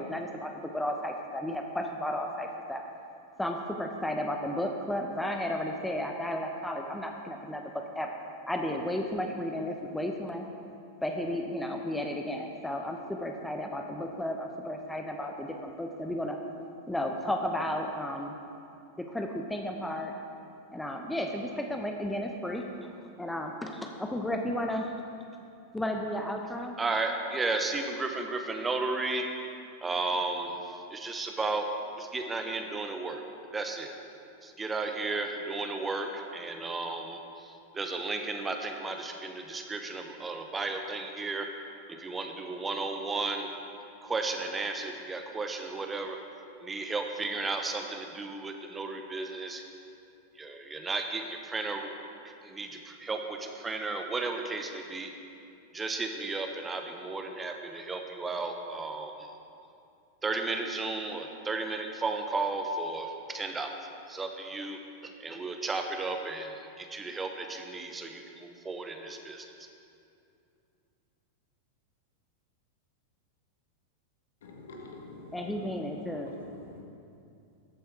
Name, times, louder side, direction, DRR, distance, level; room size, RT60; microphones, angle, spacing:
voice 1, 0.0-2.8 3.4-8.1 8.5-10.4 11.0-16.4 16.9-18.3 19.0-20.1 20.7-22.6 23.2-24.9 25.7-26.7 75.3-76.3, left 1 dB, 5° left, 2 dB, 0.8 m, -33 dB
voice 2, 26.8-29.2 29.8-31.7 32.0-33.2 33.5-33.9 34.4-41.5 41.9-43.5 44.0-46.2 46.6-49.6 50.4-52.0 52.2-55.1 55.7-59.3 60.2-63.8 64.1-69.5, right 3 dB, 15° right, 4 dB, 1.0 m, -34 dB
voice 3, 74.4-76.9, left 2 dB, 60° left, 2 dB, 1.6 m, -46 dB
14.0 x 8.1 x 4.7 m, 2.6 s
figure-of-eight pair, 90°, 0 cm